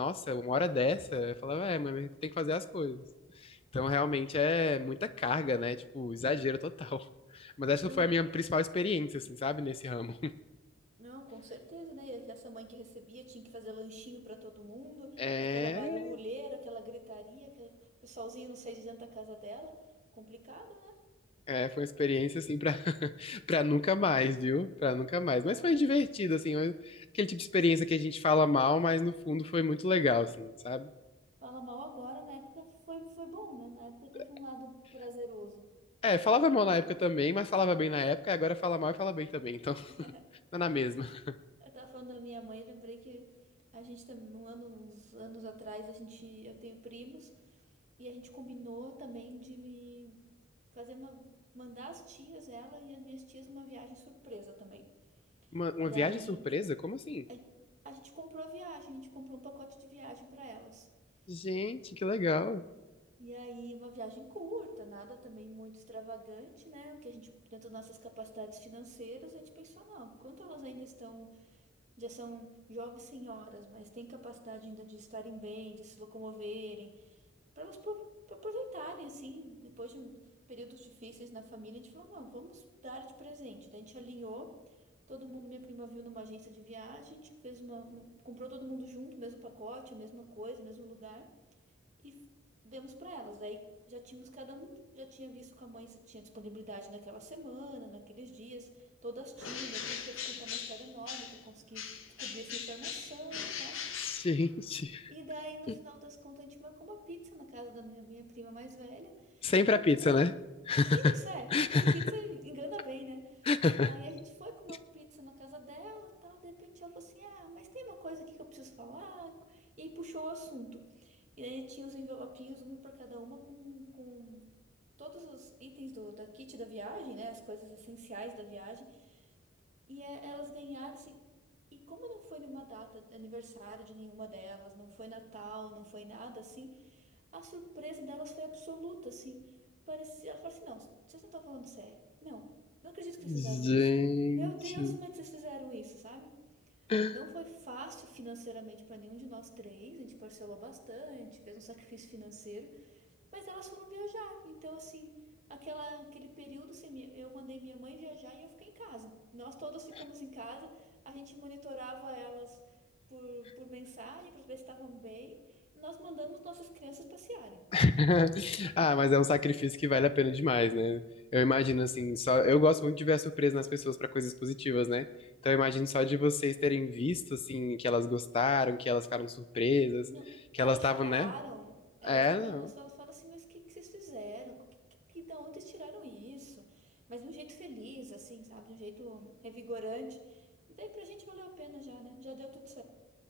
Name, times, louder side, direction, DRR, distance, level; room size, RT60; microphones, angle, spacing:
voice 1, 0.0-3.0 3.4-7.1 7.3-10.3 15.2-16.2 21.5-30.9 34.1-34.2 36.0-39.9 40.5-41.4 55.5-57.3 61.3-62.6 104.0-105.1 109.4-110.3 110.7-111.1 111.5-112.0 113.5-113.9 143.3-144.5 144.8-144.9 146.9-147.2 167.7-171.0 171.3-180.1 180.5-181.3 182.0-182.7, left 3 dB, 30° left, 14 dB, 0.3 m, -29 dB
voice 2, 11.0-17.7 18.0-19.8 20.1-20.9 25.4-25.7 31.4-35.7 39.9-40.2 41.6-43.3 43.7-47.3 48.0-50.2 50.7-51.3 51.5-54.8 55.9-56.4 57.3-57.4 57.8-60.9 63.2-71.6 72.0-77.2 77.6-80.1 80.5-84.5 85.1-91.3 92.0-92.2 92.6-101.9 102.2-103.8 105.1-110.1 110.9-113.5 113.8-124.4 125.0-129.2 129.9-131.2 131.7-139.4 139.9-142.5 142.8-143.9 144.3-146.3 147.1-153.1 153.3-155.1 155.5-162.6 163.1-167.6 180.1-180.2 180.6-181.7 182.0-184.7 185.1-192.8, right 1 dB, 35° right, 3 dB, 2.1 m, -46 dB
Bird, 99.4-101.5 101.7-104.8, left 7 dB, 85° left, 1.4 m, -41 dB
19.5 x 9.3 x 4.4 m, 1.2 s
head